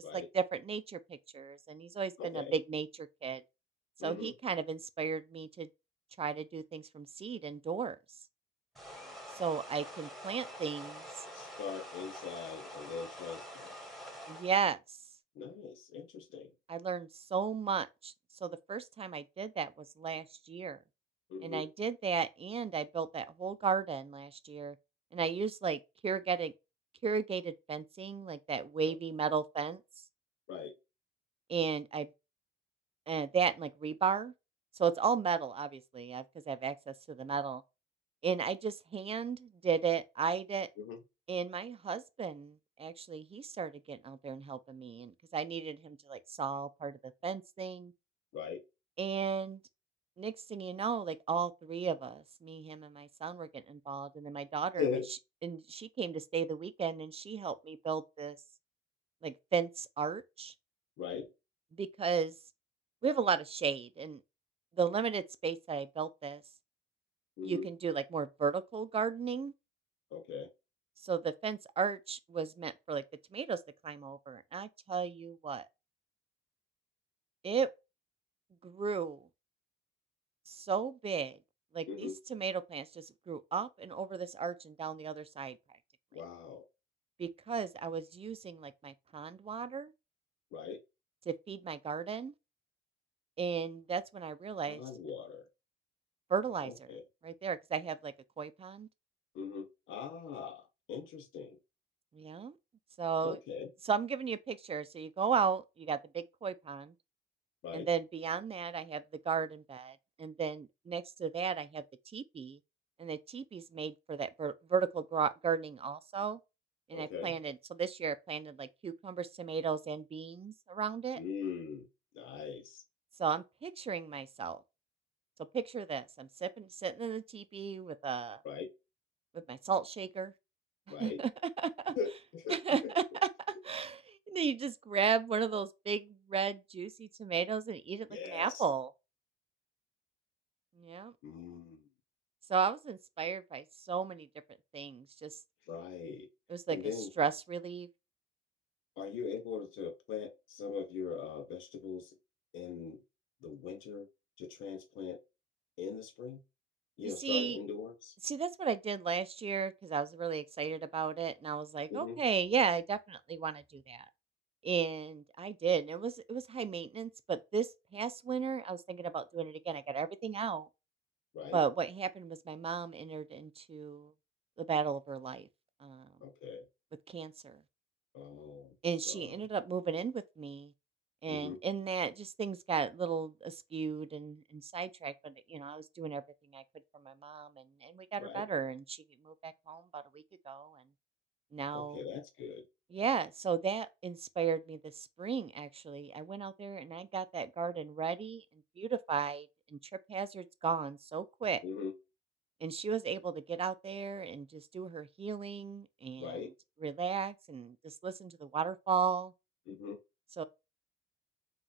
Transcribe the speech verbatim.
just, like, Right. different nature pictures, and he's always been a Okay. big nature kid. So he Mhm. kind of inspired me to try to do things from seed indoors so I can plant things. Start inside and then transplant. Yes. Nice, interesting. I learned so much. So the first time I did that was last year. And I Mhm. did that and I built that whole garden last year. And I used like corrugated corrugated fencing, like that O wavy metal fence. Right. And I uh, that and like rebar. So it's all metal, obviously, because I have access to the metal. And I just hand did it, eyed it. Mhm. And my husband actually he started getting out there and helping me and because I needed him to like saw part of the fence thing. Right. And next thing you know, like all three of us, me, him, and my son were getting involved. And then my daughter, when she and she came to stay the weekend and she helped me build this like fence arch Right. because we have a lot of shade and the limited space that I built this, you Mhm. can do like more vertical gardening. Okay. So the fence arch was meant for like the tomatoes to climb over. And I tell you what, it grew so big. Like these Mhm. tomato plants just grew up and over this arch and down the other side practically Wow. because I was using like my pond water Right. to feed my garden. And that's when I realized Pond water. fertilizer Okay. right there because I have like a koi pond. Mhm. Ah, interesting. Yeah. So Okay. so I'm giving you a picture. So you go out, you got the big koi pond, and Right. then beyond that I have the garden bed, and then next to that I have the teepee, and the teepee's made for that ver- vertical gra- gardening also. And I Okay. planted so this year I planted like cucumbers, tomatoes, and beans around it. Mm, nice. So I'm picturing myself. So picture this: I'm sipping, sitting in the teepee with a Right. with my salt shaker. Right. And then you just grab one of those big red juicy tomatoes and eat it like an Yes. apple. Yeah. Mm, So I was inspired by so many different things. Just right. it was like And a then stress relief. are you able to plant some of your uh, vegetables in the winter to transplant in the spring? You You know, start see, indoors? see that's what I did last year because I was really excited about it, and I was like, Hmm. okay, yeah, I definitely want to do that. And I did. And it was it was high maintenance, but this past winter I was thinking about doing it again. I got everything out. Right. But what happened was my mom entered into the battle of her life, um, Okay. with cancer, Oh, and she sorry. ended up moving in with me, and Hmm. in that, just things got a little askewed and and sidetracked, but, you know, I was doing everything I could for my mom, and and we got her Right. better, and she moved back home about a week ago, and Okay, now that's good. yeah, so that inspired me this spring, actually. I went out there and I got that garden ready and beautified, and trip hazards gone so quick. Hmm. And she was able to get out there and just do her healing and Right. relax and just listen to the waterfall. Hmm. So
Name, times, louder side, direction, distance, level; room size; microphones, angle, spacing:
voice 1, 0.1-3.4 4.0-5.7 6.2-8.0 9.3-11.1 14.3-14.8 16.7-18.1 18.4-20.8 21.4-24.8 25.1-26.5 27.0-29.8 31.5-32.1 33.1-34.3 34.8-37.6 38.2-40.7 41.3-47.9 49.0-49.6 50.2-54.9 55.4-58.4 59.2-60.5 61.7-62.3 63.0-64.2 64.8-66.4 67.5-69.5 71.0-73.0 73.3-75.7 77.4-77.7 78.6-79.2 80.5-81.4 81.7-85.6 87.2-89.9 91.3-92.3 93.4-94.8 96.3-96.7 97.2-98.9 102.1-102.5 103.0-103.4 103.8-106.9 107.7-111.8 112.1-112.6 113.0-116.4 116.9-121.2 123.2-124.6 125.5-128.4 129.3-130.3 131.0-131.3 131.6-131.9 132.5-133.0 133.6-138.9 140.8-141.1 142.5-144.3 144.7-145.3 146.5-146.8 147.2-147.9 157.0-157.6 158.2-164.1 164.6-170.7 171.5-174.1 174.6-175.5 175.8-176.1 177.1-177.6 178.8-180.7 181.2-186.2 186.5-186.6 187.0-190.8 191.5-192.0 192.9-198.4 198.8-199.8 200.1-201.6 202.6-206.4 206.8-209.3 210.4-210.5, right 6 dB, 30° right, 0.5 m, -35 dB
voice 2, 2.2-2.5 4.0-4.3 11.3-13.8 15.4-16.5 21.3-21.6 30.5-30.8 40.8-41.0 48.3-48.6 54.8-55.1 61.0-61.3 67.4-67.7 70.1-70.5 81.9-82.2 86.1-86.6 90.5-90.8 94.7-95.4 96.6-97.0 99.3-101.6 103.2-103.7 107.6-107.9 116.9-117.3 121.2-121.9 122.1-122.8 128.4-128.7 130.9-131.2 132.0-132.6 132.8-132.9 138.1-138.6 141.2-141.8 145.7-146.3 146.7-147.1 149.0-152.2 152.5-153.0 153.4-154.1 154.4-155.2 155.8-156.4 157.0-158.2 161.9-162.2 171.3-171.6 176.2-176.7 178.1-178.7 179.1-179.3 181.3-181.6 188.2-188.5 191.7-192.7 201.6-201.9 206.2-206.5 209.7-210.0, left 6 dB, 85° left, 0.7 m, -41 dB
sound 1, 8.7-14.6, equal, ahead, 1.3 m, -47 dB
3.9 x 2.4 x 4.2 m
cardioid pair, 90°, 20 cm